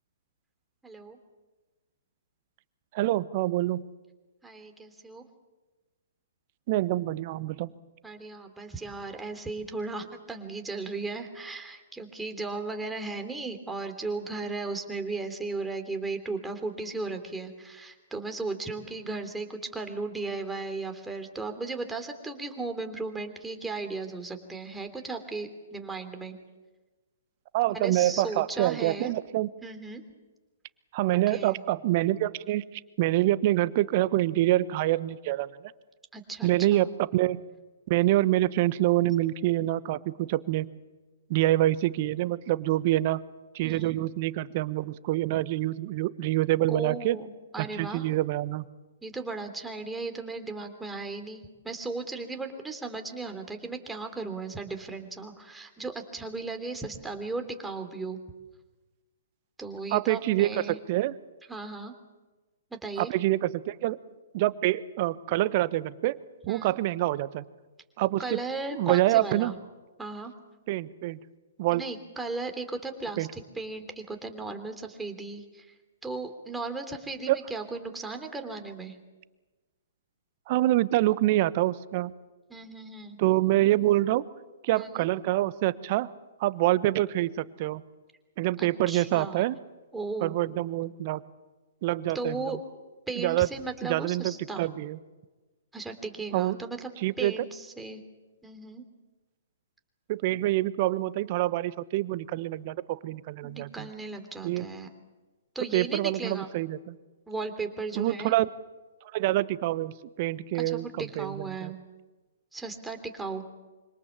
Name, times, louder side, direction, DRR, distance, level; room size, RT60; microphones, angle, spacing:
voice 1, 0.8-1.2 4.4-5.3 8.0-26.4 27.7-29.1 29.6-30.0 31.3-31.6 36.1-36.9 43.6-44.0 46.7-48.0 49.0-58.2 59.6-60.8 61.5-61.9 62.8-63.1 66.5-66.7 68.2-69.5 70.0-70.3 71.7-75.7 76.0-79.0 82.5-83.2 84.7-85.1 88.6-89.4 89.9-90.3 92.1-92.6 93.1-94.7 95.7-96.9 97.2-98.0 98.4-98.8 103.4-104.9 105.5-106.5 107.3-108.3 110.5-111.8 112.5-113.4, right 3 dB, 5° right, 5 dB, 3.3 m, -36 dB
voice 2, 2.9-3.9 6.7-7.7 27.5-29.5 30.9-35.6 36.4-36.9 37.1-37.4 37.9-40.7 41.3-43.2 43.5-47.2 47.6-48.6 59.9-61.1 63.0-64.0 64.3-66.2 66.5-67.4 68.0-68.4 68.8-69.5 70.7-71.2 71.6-71.8 73.2-73.3 77.3-77.4 80.5-82.1 83.2-84.2 84.6-86.1 86.4-87.8 88.4-89.6 90.2-91.2 91.8-92.6 93.2-93.5 93.8-95.0 96.3-96.6 97.0-97.3 100.1-103.9 104.4-104.7 105.7-107.0 108.0-108.5 109.1-111.7, right 16 dB, 40° right, 17 dB, 1.0 m, -26 dB
26.0 x 25.5 x 7.4 m, 1.2 s
figure-of-eight pair, 125°, 0 cm